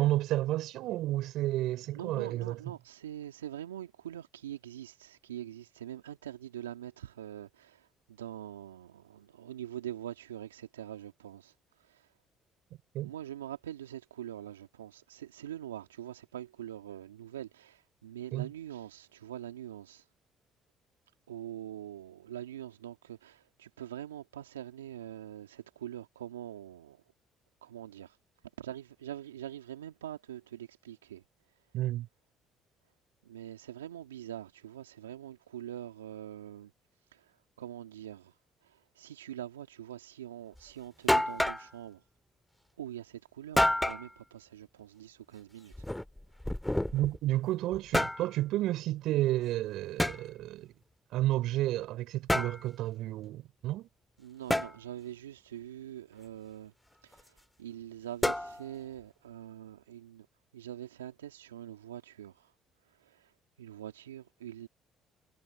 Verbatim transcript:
En observation ou c'est c'est Non, quoi non, non, exactement? non, c'est c'est vraiment une couleur qui existe, qui existe. C'est même interdit de la mettre euh, dans au niveau des voitures, et cetera, je pense. Ok. Moi, je me rappelle de cette couleur-là, je pense. C'est c'est le noir, tu vois, c'est pas une couleur euh, nouvelle, mais la Ok. nuance, tu vois, la nuance. Au, la nuance, donc, euh, tu peux vraiment pas cerner euh, cette couleur, comment, comment dire. J'arrive, j'arrive- j'arriverai même pas à te, te l'expliquer. Hmm. Mais c'est vraiment bizarre, tu vois, c'est vraiment une couleur, euh, comment dire. Si tu la vois, tu vois, si on, si on te met dans une chambre où il y a cette couleur, on pourra même pas passer, je pense, dix ou quinze minutes. Du coup, du coup, toi, tu, toi, tu peux me citer euh, un objet avec cette couleur que tu as vu ou non? Non, non, j'avais juste eu, euh, ils avaient fait euh, une, ils avaient fait un test sur une voiture. Une voiture, une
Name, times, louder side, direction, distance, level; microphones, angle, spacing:
voice 1, 0.0-2.8 12.9-13.1 18.3-18.5 31.7-32.1 46.9-50.7 51.1-53.9, right 15 dB, 65° right, 3.3 m, -31 dB
voice 2, 1.9-11.5 11.8-12.1 13.0-20.1 21.3-27.0 27.6-28.2 28.6-31.2 33.2-36.7 37.1-38.3 38.6-42.0 42.8-45.7 54.2-56.7 57.0-57.3 57.6-60.3 60.5-62.5 63.0-63.3 63.6-64.7, right 11 dB, 90° right, 1.7 m, -44 dB
sound 1, 40.6-40.7 41.1-41.7 43.6-44.1 45.7-47.2 47.7-48.3 50.0-50.2 52.3-52.6 54.5-54.7 58.2-58.8, left 1 dB, 5° left, 1.9 m, -28 dB
hypercardioid pair, 50°, 0 cm